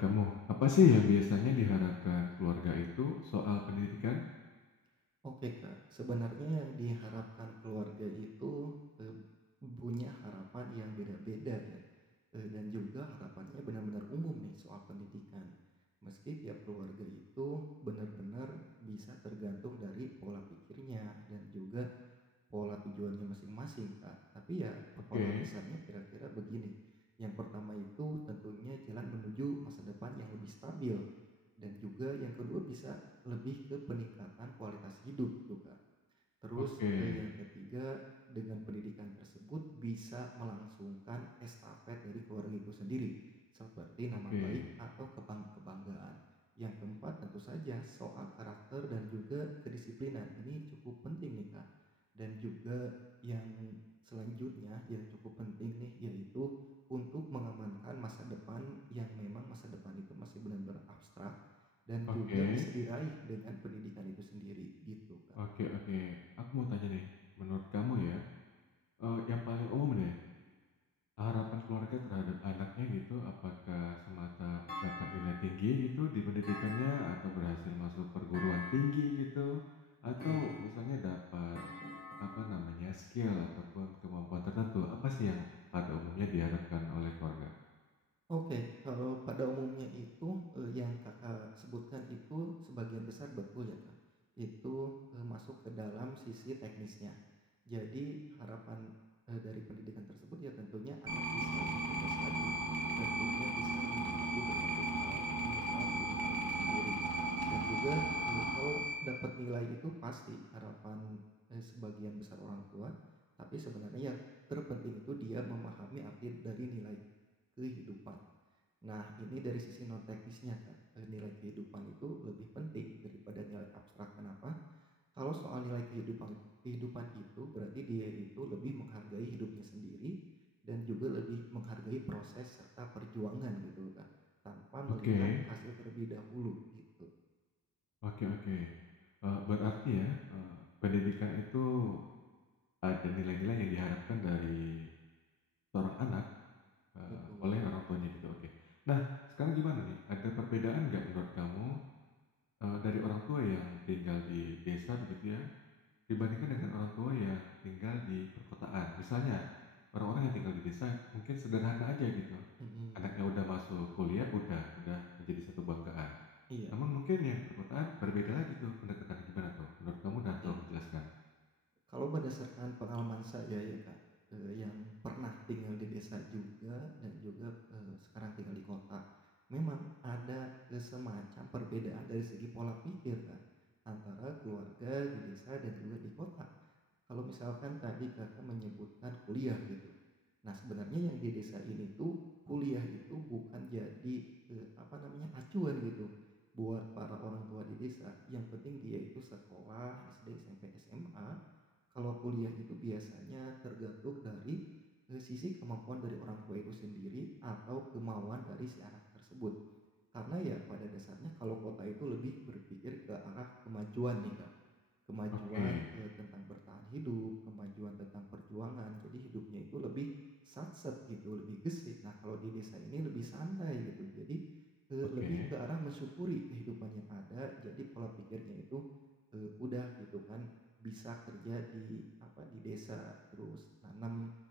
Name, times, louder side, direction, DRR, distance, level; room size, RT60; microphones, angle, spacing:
voice 1, 0.0-4.3 25.1-25.5 36.8-37.2 44.3-44.7 62.1-62.7 65.3-66.2 66.5-67.1 67.4-68.3 69.0-70.2 71.2-79.6 80.0-81.6 82.2-83.5 83.7-85.5 85.7-87.5 135.0-135.4 138.0-138.7 139.2-142.0 142.8-144.9 145.7-146.2 146.9-148.3 148.6-149.0 149.4-151.8 152.6-155.5 156.1-159.4 159.9-162.4 162.9-166.2 166.7-171.1 215.5-215.9 225.2-225.5, left 6 dB, 55° left, 1 dB, 0.5 m, -36 dB
voice 2, 5.2-9.2 9.6-11.8 12.3-15.5 16.0-20.4 20.7-21.9 22.5-24.2 24.5-24.8 25.1-26.7 27.2-31.1 31.6-33.0 33.2-35.8 36.4-38.0 38.3-43.1 43.5-46.2 46.6-51.6 52.1-52.9 53.2-53.8 54.0-55.1 55.4-56.5 56.9-61.3 61.9-65.4 80.2-80.6 88.3-93.9 94.4-97.2 97.7-98.9 99.3-102.5 103.0-106.9 107.5-111.2 111.5-112.9 113.5-114.2 114.5-117.0 117.6-118.2 118.8-124.6 125.1-126.4 126.6-130.1 130.6-134.1 134.4-137.1 147.1-147.5 156.2-156.7 162.6-163.1 166.5-166.8 170.3-170.6 171.9-174.0 174.3-179.0 179.5-183.4 183.9-186.5 187.1-189.9 190.4-192.1 192.5-194.2 194.5-194.7 194.9-196.1 196.5-201.4 201.9-204.6 205.1-209.5 210.1-214.5 215.1-220.1 220.5-224.4 224.9-228.8 229.3-230.5 230.8-232.0 232.4-234.3, right 2 dB, 15° right, 1 dB, 0.5 m, -43 dB
Thump thud, 74.7-75.6 76.4-77.3 78.3-79.1 80.2-80.9 81.6-82.6, left 1 dB, 25° left, 1.8 m, -46 dB
sound 1, 101.1-108.9, right 2 dB, 80° right, 0.9 m, -36 dB
12.0 x 4.5 x 2.2 m, 1.4 s
wide cardioid pair, 135°, 37 cm